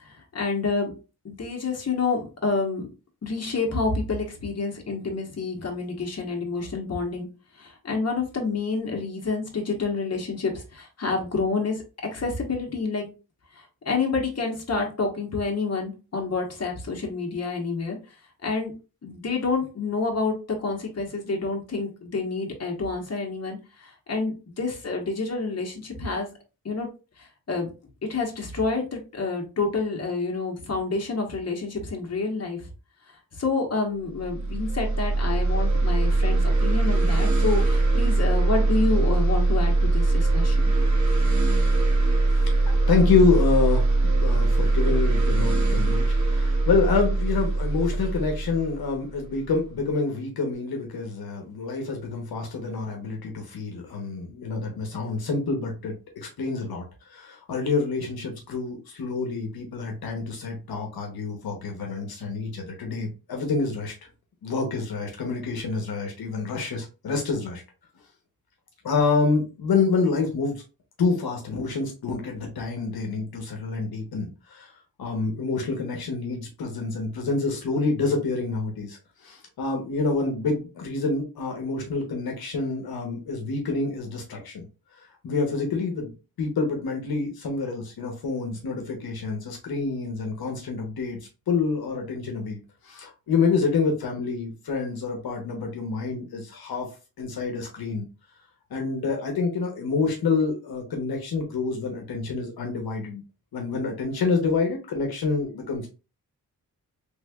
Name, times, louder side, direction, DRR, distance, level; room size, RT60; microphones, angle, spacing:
voice 1, 0.0-0.9 1.2-2.9 3.2-7.3 7.6-13.1 13.5-18.0 18.4-18.7 19.0-26.3 26.6-26.9 27.5-27.7 28.1-32.6 33.4-40.7, left 4 dB, 45° left, 1 dB, 1.2 m, -28 dB
sound 1, 34.1-49.5, right 2 dB, 50° right, 1.1 m, -22 dB
voice 2, 42.3-63.9 64.4-67.6 68.8-70.6 71.0-74.7 75.0-84.7 85.0-91.2 91.5-98.1 98.7-103.2 103.5-105.9, left 4 dB, 75° left, 2 dB, 0.9 m, -27 dB
3.5 x 3.2 x 2.3 m, 0.31 s
cardioid pair, 80°, 37 cm